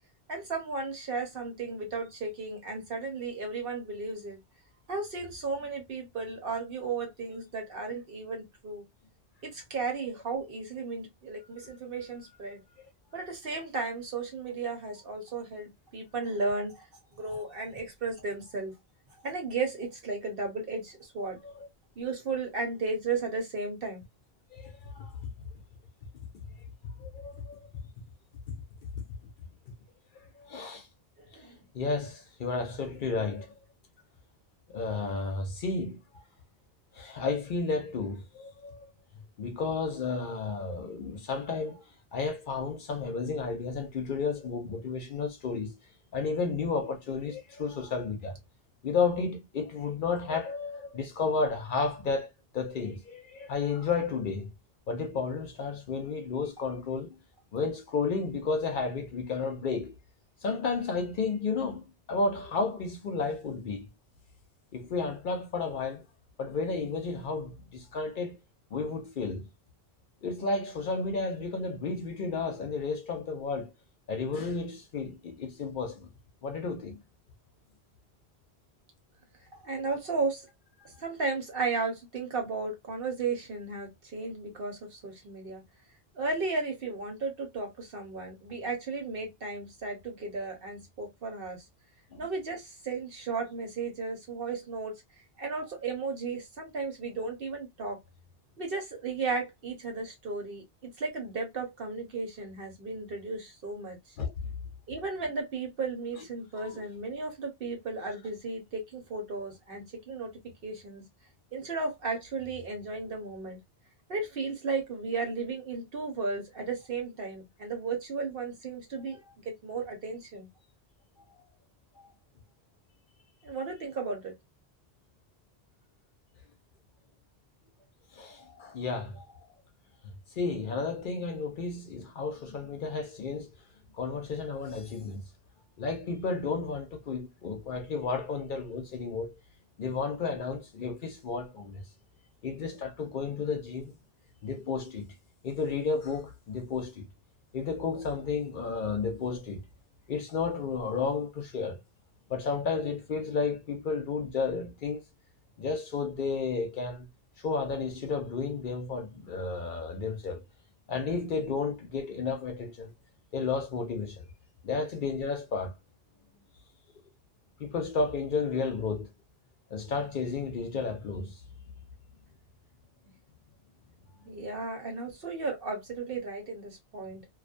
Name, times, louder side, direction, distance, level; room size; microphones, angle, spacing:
voice 1, 0.3-4.4 4.9-8.8 9.4-12.6 13.1-16.9 17.1-18.8 19.2-21.4 22.0-24.0 31.2-31.6 79.5-80.5 80.8-85.6 86.1-91.7 92.2-95.0 95.4-98.0 98.6-104.2 104.9-110.3 110.6-111.1 111.5-113.6 114.1-120.5 123.4-124.4 174.3-177.3, right 4 dB, 60° right, 1.1 m, -34 dB
voice 2, 24.5-25.2 27.0-27.6 28.5-28.6 28.9-29.0 30.4-30.9 31.7-33.5 34.7-36.0 36.9-38.9 39.4-45.8 46.1-48.4 48.8-52.3 52.5-54.5 54.9-57.2 57.5-59.9 60.4-63.9 64.7-66.0 66.4-68.4 68.7-69.5 70.2-73.7 74.1-76.1 76.4-77.0 92.1-92.2 104.2-104.3 106.6-106.7 122.0-122.1 128.1-129.5 130.4-133.5 133.9-135.2 135.8-139.4 139.8-141.8 142.4-143.9 144.4-145.1 145.4-147.1 147.5-149.6 150.1-151.8 152.3-155.0 155.6-157.1 157.4-160.4 160.9-162.9 163.3-164.3 164.6-165.8 167.6-169.1 169.7-171.4, left 4 dB, 60° left, 0.7 m, -32 dB
2.4 x 2.1 x 2.4 m
omnidirectional pair, 1.1 m